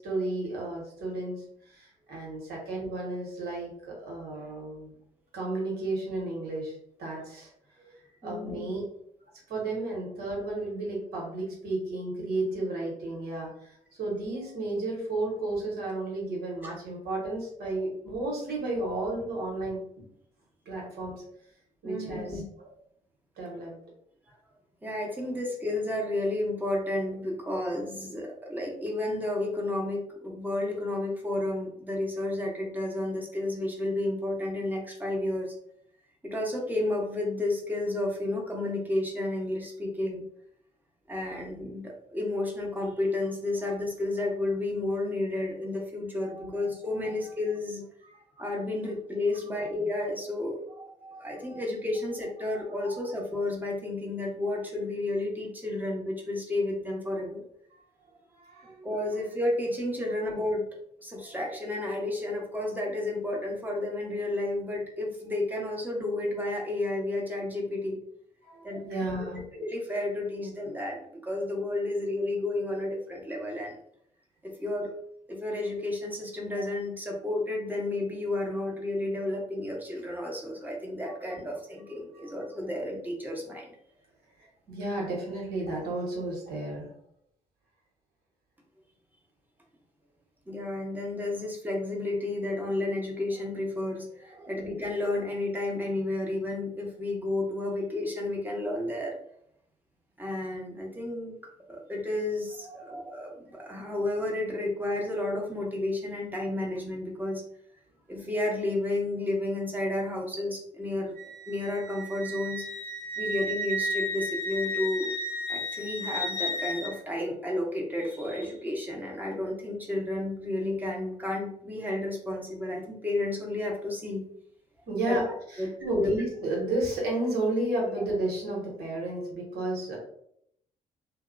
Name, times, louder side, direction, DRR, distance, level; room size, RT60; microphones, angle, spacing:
voice 1, 0.0-4.9 5.3-7.5 8.0-8.8 9.5-20.0 20.6-21.2 21.8-22.7 23.4-23.8 46.2-46.7 47.0-47.3 48.0-48.2 50.8-51.6 52.4-53.0 57.7-57.8 58.3-58.9 60.1-60.2 61.2-61.5 68.4-69.4 81.1-81.2 82.1-82.3 84.4-86.9 94.3-94.5 102.6-102.9 124.9-130.0, right 2 dB, 65° right, -3 dB, 1.1 m, -33 dB
voice 2, 8.2-8.7 16.6-16.7 21.8-22.4 24.8-35.5 36.2-40.3 41.1-47.8 48.4-50.6 51.2-57.4 58.8-60.6 61.0-68.0 68.6-69.0 69.5-71.0 71.2-73.8 74.4-74.9 75.3-83.7 90.5-99.2 100.2-101.3 101.7-107.4 108.1-111.1 111.5-112.6 113.2-115.1 115.5-124.3 125.1-126.1, left 2 dB, 10° right, -2 dB, 1.0 m, -31 dB
Wind instrument woodwind instrument, 111.2-116.9, left 1 dB, 15° left, 1.0 m, -33 dB
2.7 x 2.1 x 2.5 m, 0.71 s
hypercardioid pair, 45°, 18 cm